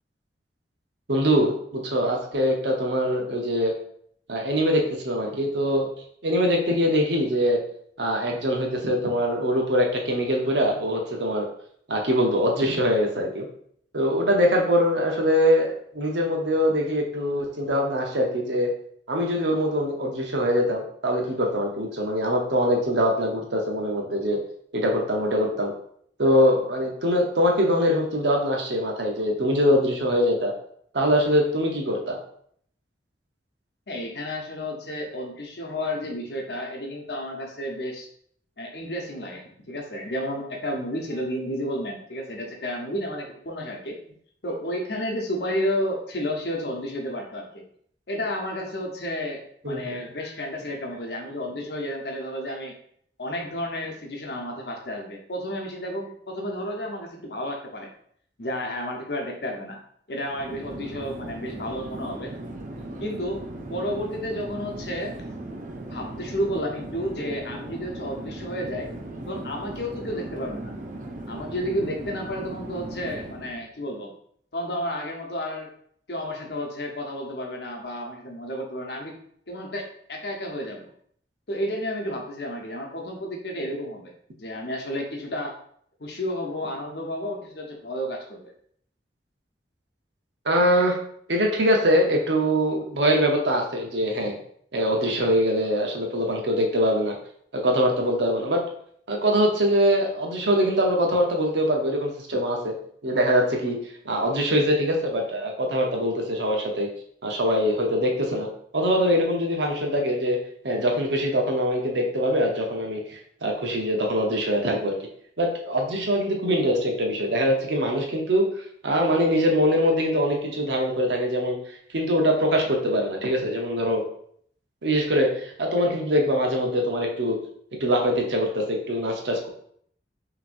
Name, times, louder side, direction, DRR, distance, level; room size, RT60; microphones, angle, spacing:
voice 1, 1.1-3.7 4.3-5.9 6.2-7.6 8.0-11.5 11.9-13.5 13.9-18.7 19.1-24.4 24.7-25.7 26.2-30.5 30.9-32.2 49.6-49.9 90.4-91.0 91.3-94.4 94.7-97.2 97.5-98.6 99.1-102.7 103.0-103.8 104.0-106.9 107.2-108.5 108.7-110.4 110.6-114.9 115.4-118.5 118.8-124.0 124.8-127.4 127.8-129.5, equal, 75° right, 1 dB, 0.9 m, -23 dB
voice 2, 33.9-38.1 38.6-44.0 44.4-47.6 48.1-52.7 53.2-57.9 58.4-59.8 60.1-62.3 63.0-65.2 65.8-68.9 69.3-70.7 71.3-74.1 74.5-75.7 76.1-79.1 79.5-80.9 81.5-84.1 84.4-85.5 86.0-88.5, equal, 65° left, 1 dB, 1.0 m, -31 dB
Chatter / Fixed-wing aircraft airplane, 60.2-73.6, right 1 dB, 45° right, 0.5 m, -37 dB
5.9 x 3.0 x 2.6 m, 0.64 s
head